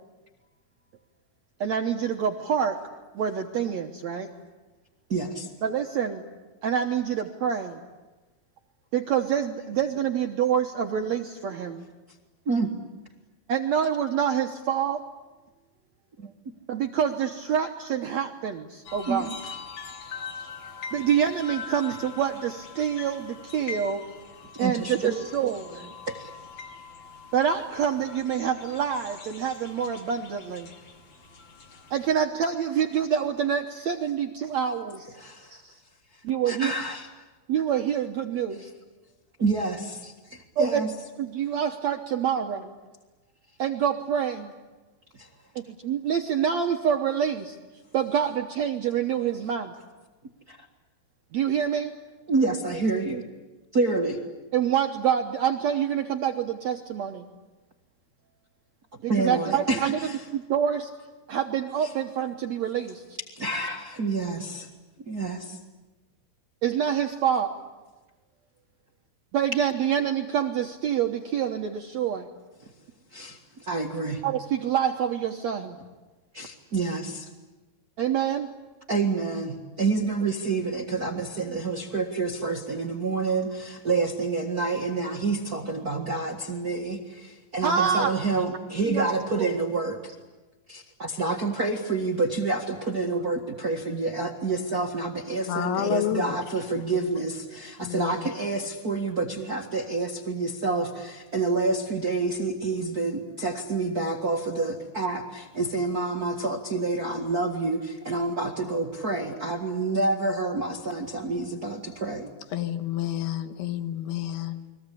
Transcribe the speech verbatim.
and I need you to go park where the thing is, right? Yes. But listen, and I need you to pray, because there's there's going to be doors of release for him. Mm. And no, it was not his fault, but because distraction happens, oh God. Mm. The, the enemy comes to what? To steal, to kill, and, and to destroy. But I come that you may have life and have it more abundantly. And can I tell you, if you do that within the next seventy-two hours, you will hear, you will hear good news. Yes. So yes. You all start tomorrow and go pray. Listen, not only for release, but God to change and renew his mind. Do you hear me? Yes, I hear you clearly. And watch God. I'm telling you, you're going to come back with a testimony. Because I, I, I know that doors have been opened for him to be released. Yes, yes. It's not his fault. But again, the enemy comes to steal, to kill, and to destroy. I agree. I will speak life over your son. Yes. Amen. Amen. And he's been receiving it, because I've been sending him scriptures first thing in the morning, last thing at night, and now he's talking about God to me. And I've been ah, telling him he got to put in the work. I said, I can pray for you, but you have to put in the work to pray for your, yourself. And I've been asking to ask God for forgiveness. I said, I can ask for you, but you have to ask for yourself. And the last few days, he, he's been texting me back off of the app and saying, Mom, I'll talk to you later. I love you. And I'm about to go pray. I've never heard my son tell me he's about to pray. Amen. Amen.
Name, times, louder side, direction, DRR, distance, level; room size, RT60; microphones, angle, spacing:
voice 1, 1.6-2.8 3.1-4.3 5.6-6.2 6.6-7.8 8.9-11.9 13.5-15.0 16.7-19.3 20.9-24.0 24.6-25.9 27.3-30.7 31.9-35.2 35.5-35.7 36.2-36.7 37.5-38.7 40.6-40.8 41.2-42.8 43.6-44.5 45.5-47.6 47.9-49.7 51.3-51.9 54.5-57.2 59.0-60.0 60.3-60.9 61.3-63.2 66.6-67.5 69.3-72.3 74.2-75.8 78.0-78.5 87.6-88.1 88.9-89.0 89.4-89.5, right 8 dB, 70° right, 4 dB, 1.7 m, -26 dB
voice 2, 5.1-5.5 12.4-12.7 16.2-16.3 19.1-19.3 24.5-25.2 26.1-26.3 35.2-35.6 36.4-37.1 39.4-40.9 45.1-45.3 50.5-50.7 52.3-53.2 53.7-54.2 59.1-60.2 63.4-64.7 65.1-65.6 73.1-74.2 76.3-77.3 78.9-90.1 90.7-112.3, right 3 dB, 45° right, 2 dB, 1.2 m, -28 dB
sound 1, 18.9-32.1, left 5 dB, 45° left, 3.4 m, -42 dB
voice 3, 95.5-96.4 97.8-98.3 112.5-114.6, left 11 dB, 85° left, 8 dB, 3.4 m, -29 dB
30.0 x 22.5 x 8.4 m, 1.2 s
omnidirectional pair, 4.6 m